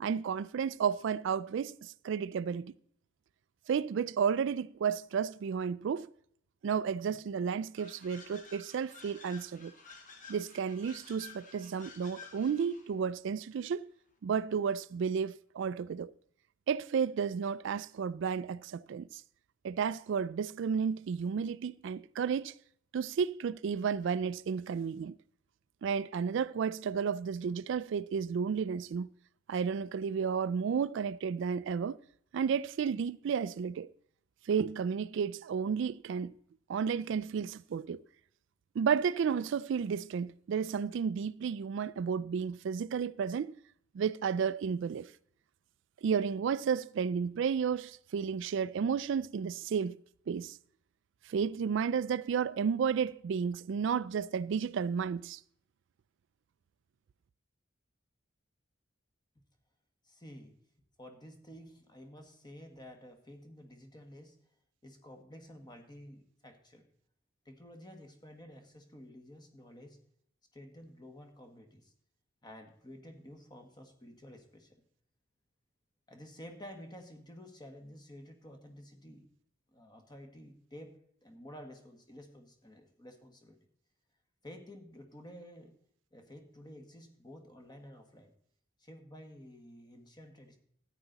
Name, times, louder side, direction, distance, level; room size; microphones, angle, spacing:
voice 1, 0.0-2.7 3.7-6.1 6.6-9.7 10.3-13.9 14.2-16.1 16.7-19.2 19.6-22.5 22.9-25.1 25.8-29.1 29.5-32.0 32.3-33.9 34.5-36.3 36.7-38.0 38.8-43.5 43.9-45.1 46.0-50.0 50.3-50.6 51.2-55.4, right 6 dB, 65° right, 0.3 m, -32 dB
sound 1, 7.8-12.9, left 5 dB, 40° left, 2.0 m, -53 dB
voice 2, 60.0-60.6 61.0-64.4 64.8-66.9 67.5-70.0 70.5-71.9 72.4-74.8 76.1-79.3 79.7-83.6 84.4-85.8 86.1-88.3 88.8-90.6, equal, 20° left, 1.6 m, -51 dB
13.0 x 9.1 x 4.0 m
head